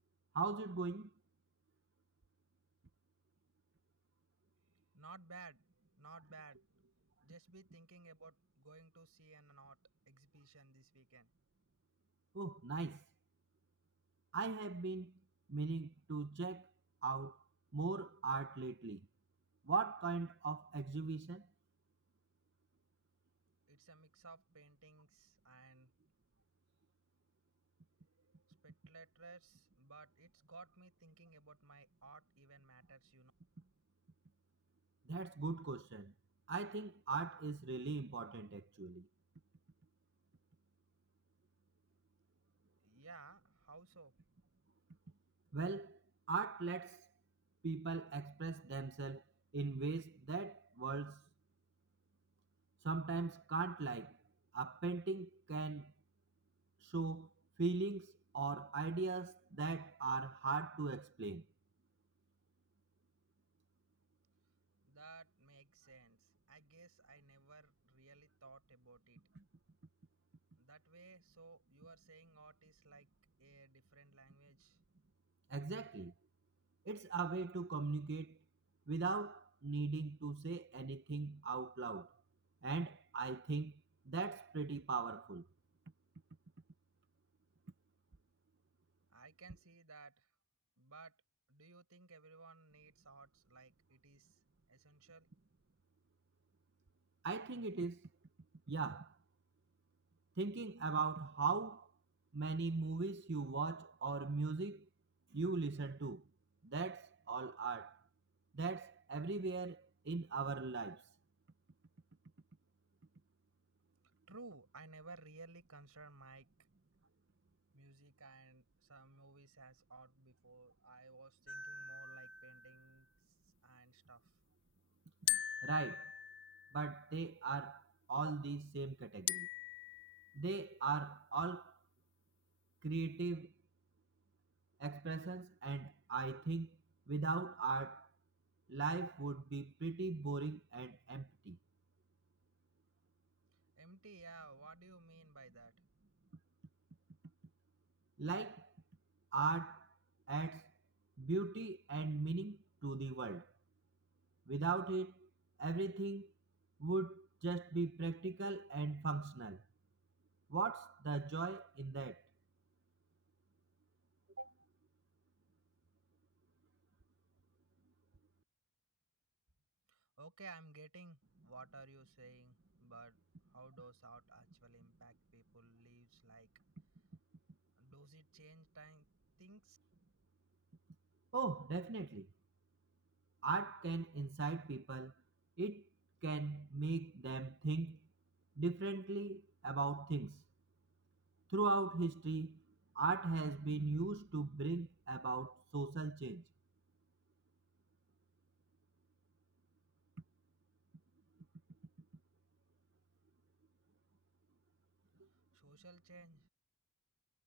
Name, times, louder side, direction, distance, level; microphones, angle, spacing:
voice 1, 0.3-1.1 12.3-13.0 14.3-15.1 15.5-16.7 17.0-17.4 17.7-19.0 19.7-21.5 35.1-36.1 36.5-39.0 45.5-46.0 46.3-47.1 47.6-49.2 49.5-51.2 52.8-54.2 54.5-55.9 56.8-57.3 57.6-61.4 75.5-76.1 76.9-78.4 78.9-82.2 82.6-83.8 84.1-85.4 97.2-98.0 98.7-99.1 100.4-101.9 102.3-104.8 105.3-106.2 106.6-108.0 108.5-111.1 125.3-126.2 126.7-127.8 128.1-129.5 130.3-131.8 132.8-133.5 134.8-136.7 137.1-138.1 138.7-141.6 148.2-148.7 149.3-149.9 150.3-150.7 151.2-153.5 154.5-155.1 155.6-156.3 156.8-159.6 160.5-162.2 164.4-164.5 181.3-182.3 183.4-185.1 185.6-185.8 186.2-188.0 188.6-190.4 191.5-192.6 192.9-196.4, right 4 dB, 50° right, 0.7 m, -39 dB
voice 2, 4.7-5.6 5.9-9.8 10.1-11.3 23.7-25.9 28.3-33.3 42.8-44.1 64.8-69.2 70.6-73.1 73.4-74.8 89.1-90.3 90.8-91.2 91.5-94.4 94.7-95.3 114.3-116.5 117.7-123.1 123.6-124.2 143.8-145.7 169.9-173.2 173.5-176.5 177.8-179.1 179.4-179.8 205.1-206.4, right 3 dB, 85° right, 4.8 m, -58 dB
sound 1, 121.5-122.9 125.3-126.9 129.3-130.4, left 11 dB, 55° left, 1.4 m, -42 dB
head